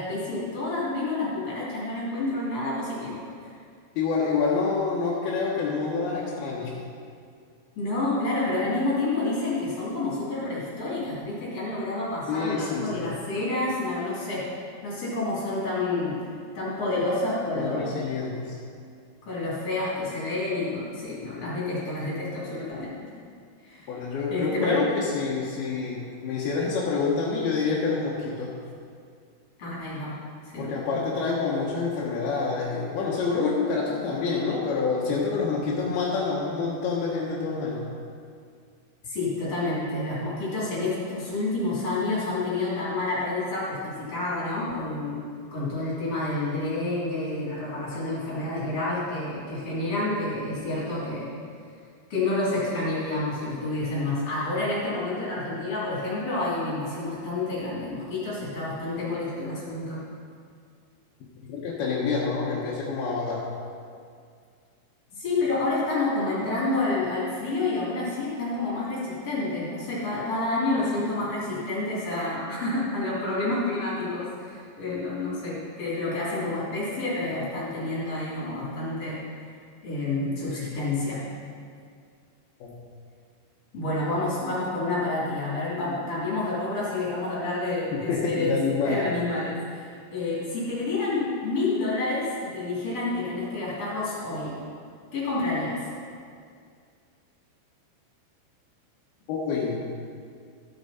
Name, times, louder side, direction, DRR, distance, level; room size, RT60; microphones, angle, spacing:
voice 1, 0.0-3.2 7.8-14.5 14.8-16.2 16.5-18.0 19.3-23.0 23.6-23.9 24.3-24.8 29.6-30.1 30.4-31.0 39.0-45.2 45.5-51.3 52.1-60.0 65.1-79.2 79.8-81.2 83.7-88.6 88.8-94.6 95.1-95.8, left 2 dB, 35° left, -8 dB, 3.7 m, -29 dB
voice 2, 4.0-6.7 12.3-13.1 17.6-18.6 23.9-28.5 30.6-37.9 61.5-63.4 82.6-82.7 87.9-89.1 99.3-99.8, left 4 dB, 70° left, -6 dB, 2.6 m, -27 dB
14.0 x 8.6 x 4.3 m, 2.2 s
omnidirectional pair, 5.5 m